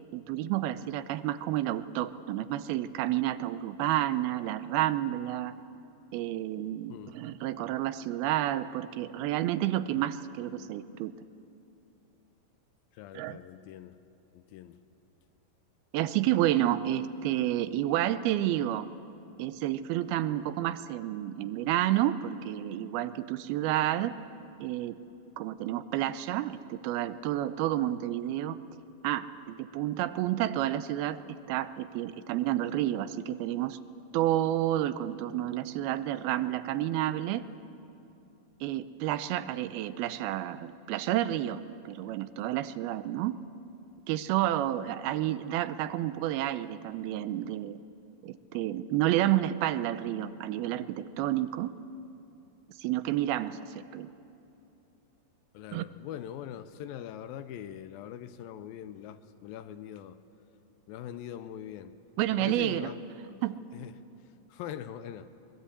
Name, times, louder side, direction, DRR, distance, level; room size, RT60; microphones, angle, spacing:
voice 1, 0.1-5.6 6.1-11.1 13.1-13.4 15.9-18.9 19.4-24.2 24.6-24.9 25.4-28.6 29.0-31.2 31.5-33.8 34.1-37.4 38.6-43.4 44.1-47.8 48.2-51.7 52.8-54.1 55.7-55.8 62.2-62.9 63.4-63.6, right 13 dB, 85° right, 13 dB, 2.6 m, -30 dB
voice 2, 12.9-14.0 14.3-14.8 55.5-60.2 60.9-62.0 62.3-63.0 63.7-63.9 64.5-65.3, left 10 dB, 80° left, 11 dB, 2.5 m, -42 dB
23.5 x 21.0 x 8.4 m, 2.8 s
omnidirectional pair, 4.3 m